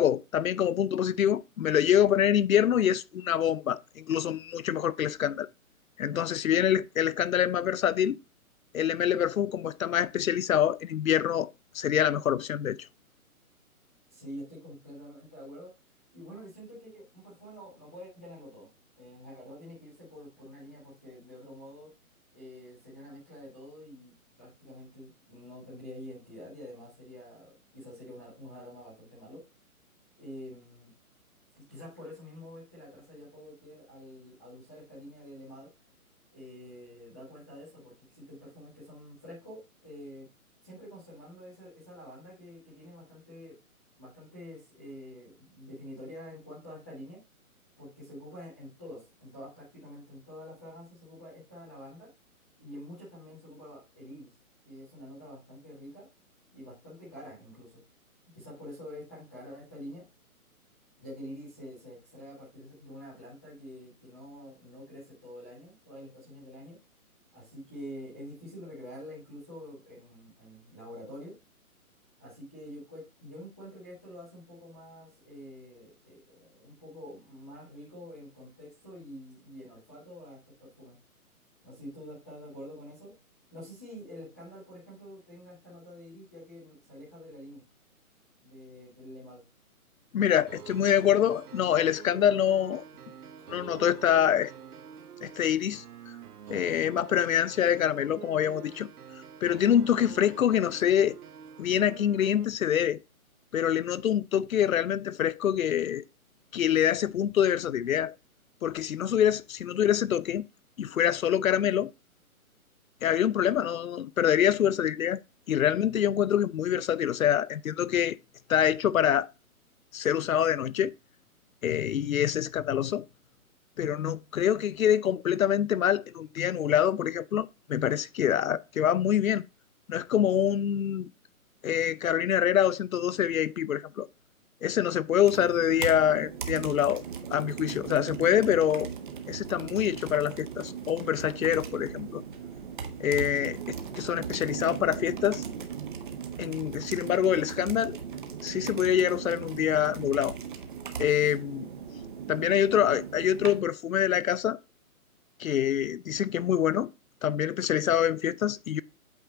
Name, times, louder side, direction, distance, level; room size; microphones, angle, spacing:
voice 1, 0.0-5.5 6.0-8.2 8.7-12.8 90.1-92.8 93.5-94.5 95.2-95.8 96.5-98.9 99.4-101.2 101.6-103.0 103.5-106.0 106.5-108.1 108.6-110.4 110.8-111.9 113.0-115.2 115.5-118.2 118.5-119.3 119.9-120.9 121.6-123.0 123.8-129.4 129.9-131.1 131.6-134.1 134.6-137.0 137.3-138.9 139.3-142.2 143.0-145.4 146.4-148.0 148.4-150.4 151.0-151.7 152.3-154.6 155.4-156.9 157.2-158.8, left 10 dB, 70° left, 0.6 m, -25 dB
voice 2, 14.1-15.7 16.1-18.7 19.0-21.9 22.3-24.1 24.4-29.4 30.2-30.9 31.5-35.7 36.3-40.3 40.6-43.5 44.0-47.2 47.8-52.1 52.6-54.3 54.6-56.1 56.5-57.8 58.3-60.0 61.0-66.8 67.3-71.4 72.2-81.0 81.6-83.1 83.5-87.6 88.4-89.4, equal, 5° left, 0.6 m, -47 dB
sound 1, 90.5-102.4, right 9 dB, 90° right, 0.8 m, -46 dB
sound 2, 135.3-153.6, right 7 dB, 35° right, 0.9 m, -38 dB
8.4 x 4.6 x 3.8 m
hypercardioid pair, 160°, 44 cm